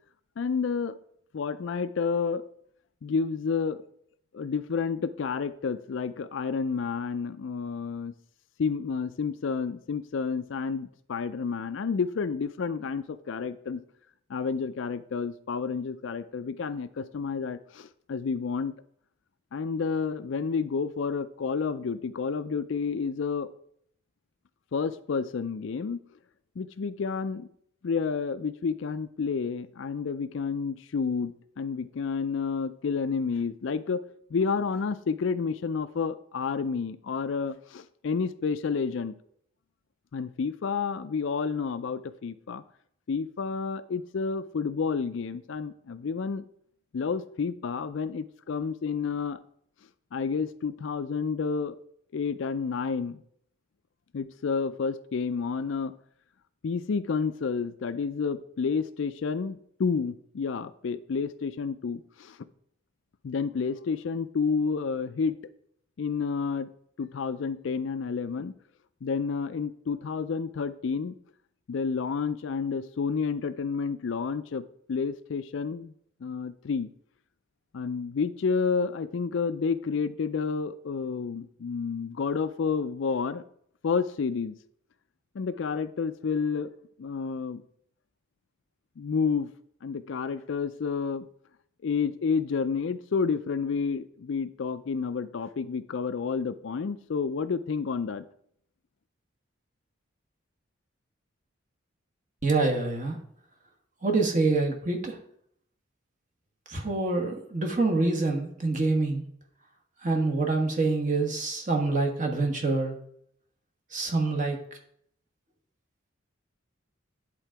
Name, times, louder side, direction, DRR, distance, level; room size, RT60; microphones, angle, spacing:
voice 1, 0.4-1.0 1.3-2.4 3.0-3.8 4.3-8.1 8.6-13.8 14.3-18.7 19.5-23.5 24.7-26.0 26.6-27.5 27.8-34.0 34.3-39.1 40.1-42.6 43.1-46.4 46.9-49.4 50.1-51.8 52.1-53.2 54.1-55.9 56.6-62.4 63.2-65.4 66.0-66.7 67.0-68.5 69.0-71.1 71.7-75.9 76.2-76.9 77.7-83.4 83.8-84.5 85.3-86.7 87.0-87.6 89.0-89.5 89.8-91.3 91.8-98.2, left 5 dB, 65° left, 13 dB, 0.4 m, -30 dB
voice 2, 102.4-103.2 104.0-105.2 106.7-109.2 110.0-113.0 113.9-114.6, right 3 dB, 40° right, 1 dB, 1.3 m, -26 dB
10.0 x 3.8 x 4.5 m, 0.67 s
head